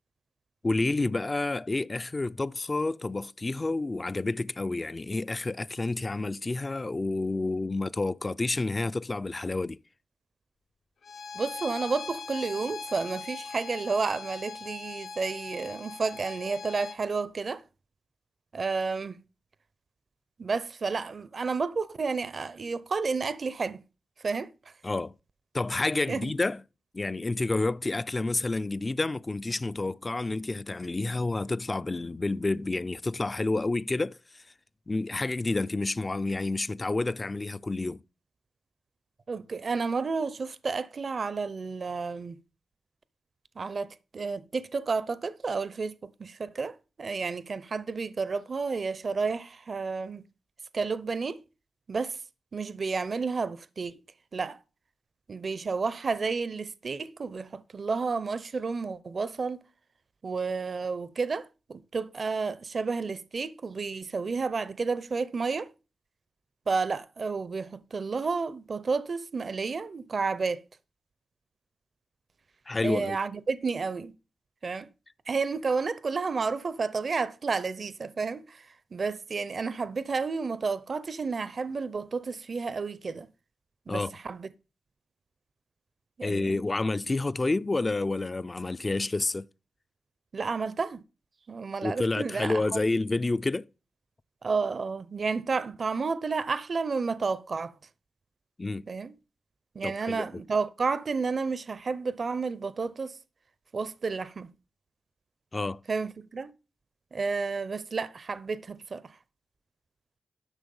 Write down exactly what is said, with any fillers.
قوليلي بقى ايه اخر طبخة طبختيها وعجبتك قوي؟ يعني ايه اخر اكلة انتي عملتيها وما توقعتيش ان هي هتطلع بالحلاوة دي؟ بص، هو انا بطبخ كل يوم فما فيش حاجه اللي هو عملت لي زي مفاجاه ان هي طلعت حلوه وكده. أم، بس فلا انا بطبخ يعني يقال ان اكلي حلو. فاهم؟ اه. طب حاجة جديدة، يعني انتي جربتي اكلة مثلا جديدة ما كنتيش متوقعة ان انتي هتعمليها وهتطلع بال... بال... بال... يعني هتطلع حلوة قوي كده. م- حاجة جديدة انتي مش مع... يعني مش متعودة تعمليها كل يوم. اوكي، انا مره شفت اكله على ال على تيك تيك توك اعتقد او الفيسبوك مش فاكره، يعني كان حد بيجربها. هي شرايح أم، اسكالوب بانيه، بس مش بيعملها بفتيك، لا، بيشوحها زي الستيك وبيحط لها مشروم وبصل و- وكده، وبتبقى شبه الستيك، وبيسويها بعد كده بشوية مية. فلا، وبيحط لها بطاطس مقلية مكعبات. حلو آه، قوي. عجبتني قوي. فاهم؟ هي المكونات كلها معروفة فطبيعي هتطلع لذيذة. فاهم؟ بس يعني انا حبيتها قوي ومتوقعتش اني هحب البطاطس فيها قوي كده، بس اه. حبيت إيه يعني. وعملتيها طيب ولا ولا ما عملتيهاش لسه؟ لا، عملتها. امال عرفت وطلعت لا. حلوة زي الفيديو كده؟ اه اه، يعني طع- طعمها طلع احلى مما توقعت. امم. فاهم؟ طب يعني حلو قوي. انا توقعت ان انا مش هحب طعم البطاطس في وسط اللحمة. اه. فاهم الفكرة؟ آه بس لا، حبيتها بصراحة.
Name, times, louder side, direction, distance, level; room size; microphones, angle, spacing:
voice 1, 0.6-9.8 24.8-25.1 25.5-26.6 26.9-34.4 34.9-38.0 72.7-73.2 83.9-84.1 86.2-89.5 91.8-93.7 98.6-98.9 99.8-100.4 105.5-105.8, left 2 dB, 30° left, 0.4 m, -29 dB
Bowed string instrument, 11.0-17.0, left 5 dB, 75° left, 0.9 m, -40 dB
voice 2, 11.3-17.6 18.5-19.2 20.4-23.8 24.2-24.5 26.1-26.3 39.3-42.4 43.6-50.2 50.7-51.4 51.9-52.2 52.5-54.0 54.3-54.6 55.3-59.6 60.2-65.7 66.7-70.6 72.8-74.1 74.6-74.9 75.3-83.3 83.9-84.5 86.2-86.6 90.3-91.0 91.5-92.8 94.4-97.7 98.9-99.1 99.7-103.2 103.7-104.5 105.9-106.5 107.1-109.2, right 4 dB, 50° right, 0.6 m, -31 dB
11.5 x 6.1 x 5.4 m
cardioid pair, 75°, 0 cm